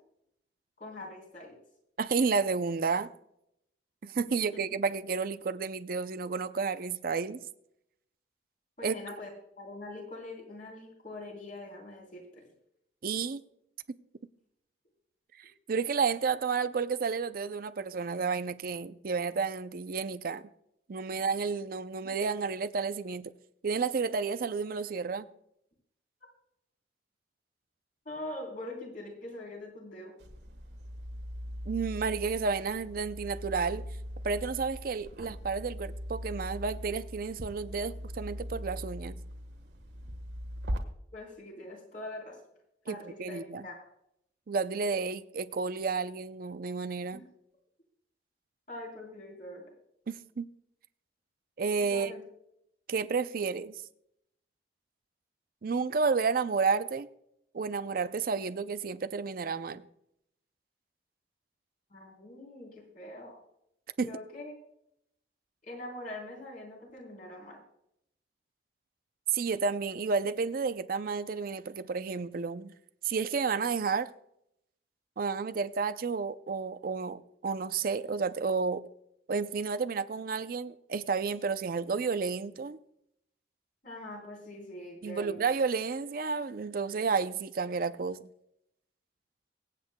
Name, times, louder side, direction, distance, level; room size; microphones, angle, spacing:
voice 1, 0.8-1.6 4.3-4.6 8.8-9.3 9.6-12.4 28.1-30.1 41.1-42.4 42.9-43.8 47.1-47.2 48.7-49.7 51.8-52.2 61.9-63.4 64.0-64.5 65.6-67.6 83.8-85.5, left 1 dB, 50° left, 3.7 m, -43 dB
voice 2, 2.0-3.1 4.0-7.4 8.8-9.0 13.0-13.4 15.4-20.4 20.9-23.3 23.6-25.3 31.7-33.8 34.2-39.1 42.9-43.7 44.5-47.2 50.1-50.5 51.6-52.2 52.9-53.8 55.6-57.1 57.5-59.8 64.0-64.1 69.3-72.7 73.0-74.1 75.2-78.8 79.3-82.8 85.0-88.3, right 5 dB, 55° right, 0.5 m, -31 dB
sound 1, 30.2-40.8, equal, 75° right, 1.4 m, -40 dB
24.0 x 8.3 x 2.2 m
head